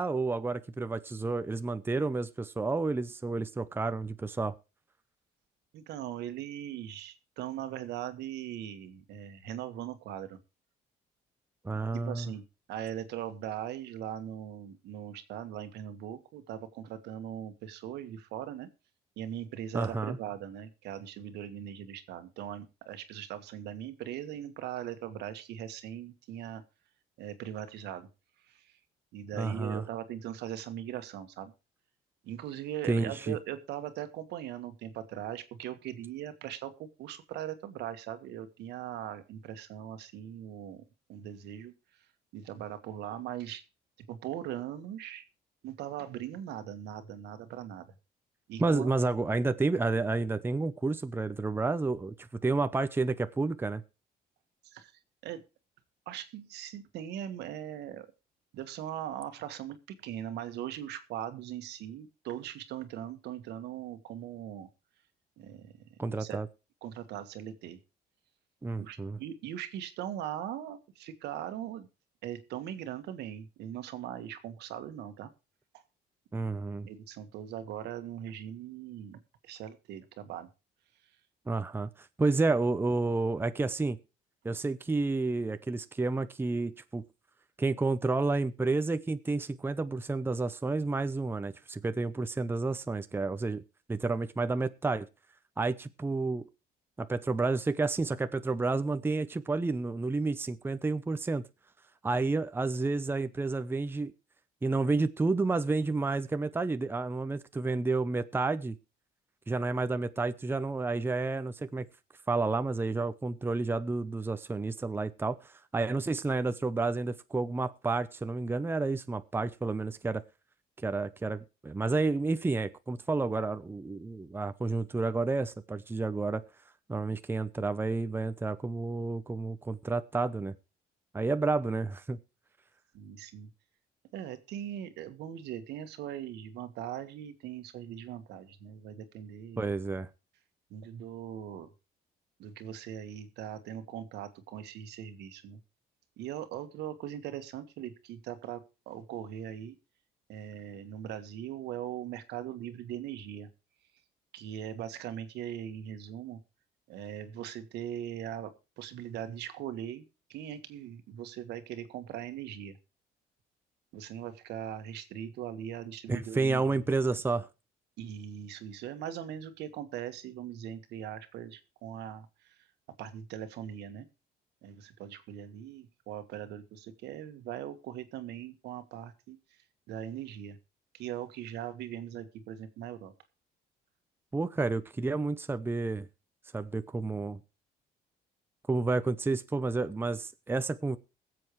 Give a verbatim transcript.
ou agora que privatizou, eles manteram o mesmo pessoal ou eles, ou eles trocaram de pessoal? Então, eles estão, na verdade, é, renovando o quadro. Tipo Ah, assim, a Eletrobras lá no, no estado, lá em Pernambuco, estava contratando pessoas de fora, né? E a minha empresa era aham, privada, né? Que é a distribuidora de energia do estado. Então, a- as pessoas estavam saindo da minha empresa e indo para a Eletrobras, que recém tinha é, privatizado. E daí eu aham, estava tentando fazer essa migração, sabe? Inclusive, entendi. eu estava até acompanhando um tempo atrás, porque eu queria prestar o concurso para a Eletrobras, sabe? Eu tinha a impressão, assim, o, um desejo de trabalhar por lá, mas, tipo, por anos não estava abrindo nada, nada, nada para nada. E Mas, quando. mas ago- ainda tem, a- ainda tem concurso para Eletrobras? Ou, tipo, tem uma parte ainda que é pública, né? É, acho que se tem, é, é- deve ser uma, uma fração muito pequena, mas hoje os quadros em si, todos que estão entrando, estão entrando como C- Contratado. contratados C L T. Os- Uhum. E, e os que estão lá ficaram, estão migrando também. Eles não são mais concursados, não, tá? Uhum. Eles são todos agora no regime C L T de trabalho. Aham. Pois é, o, o- é que assim, eu sei que é aquele esquema que, tipo, quem controla a empresa é quem tem cinquenta por cento das ações mais uma, né? Tipo, cinquenta e um por cento das ações, que é, ou seja, literalmente mais da metade. Aí, tipo, a Petrobras eu sei que é assim, só que a Petrobras mantém, é, tipo, ali, no, no limite, cinquenta e um por cento. Aí, às vezes, a empresa vende, e não vende tudo, mas vende mais do que a metade. Ah, no momento que tu vendeu metade que já não é mais da metade, tu já não, aí já é, não sei como é que que fala lá, mas aí já é o controle já do- dos acionistas lá e tal. Aí eu não sei se na Eletrobras ainda ficou alguma parte, se eu não me engano, era isso, uma parte pelo menos que era que era que era, mas aí, enfim, é como tu falou agora, o- o- a conjuntura agora é essa, a partir de agora, normalmente quem entrar vai vai entrar como como contratado, né? Aí é brabo, né? Sim, sim. É, tem, é, vamos dizer, tem as suas vantagens e tem suas desvantagens, né? Vai depender Pois é. muito do, do que você aí está tendo contato com esse serviço, né? E o- outra coisa interessante, Felipe, que está para ocorrer aí é, no Brasil é o mercado livre de energia, que é basicamente, em resumo, é você ter a possibilidade de escolher quem é que você vai querer comprar energia. Você não vai ficar restrito ali à distribuidora de Refém a uma energia. empresa só. Isso, isso é mais ou menos o que acontece, vamos dizer, entre aspas, com a, a parte de telefonia, né? Aí você pode escolher ali qual operador que você quer, vai ocorrer também com a parte da energia, que é o que já vivemos aqui, por exemplo, na Europa. Pô, cara, eu queria muito saber saber como como vai acontecer isso, pô, mas, é- mas essa com,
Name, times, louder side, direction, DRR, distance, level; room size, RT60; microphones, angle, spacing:
voice 1, 0.0-4.5 11.6-12.3 19.7-20.2 29.4-29.8 32.9-33.4 48.6-52.1 52.4-53.8 66.0-66.5 68.6-69.2 76.3-76.9 81.5-84.0 84.4-87.0 87.6-93.6 93.9-95.1 95.6-96.5 97.0-101.4 102.0-104.1 104.6-108.8 109.5-111.9 112.3-120.2 120.8-126.4 126.9-130.5 131.1-132.2 139.6-140.1 166.1-167.5 184.3-186.1 186.5-187.4 188.7-191.0, right 3 dB, 15° right, 11 dB, 0.7 m, -30 dB
voice 2, 5.7-10.4 11.7-12.4 12.7-18.7 19.2-26.6 27.2-28.1 28.5-28.7 29.1-31.5 32.2-40.8 41.1-41.7 42.3-43.6 44.1-45.2 45.6-47.9 48.5-48.9 54.7-54.9 55.2-55.4 56.1-58.1 58.5-64.7 65.4-65.7 66.2-66.4 66.8-67.8 68.8-71.9 72.2-75.3 76.8-80.5 132.9-133.5 134.1-139.8 140.7-141.7 142.4-145.6 146.2-149.8 150.3-153.5 154.3-156.4 156.9-160.0 160.3-162.8 163.9-166.8 168.0-172.3 173.0-174.1 174.6-179.4 179.9-180.6 180.9-183.1, right 10 dB, 80° right, 9 dB, 1.6 m, -40 dB
22.0 x 7.7 x 3.1 m, 0.31 s
cardioid pair, 110°, 17 cm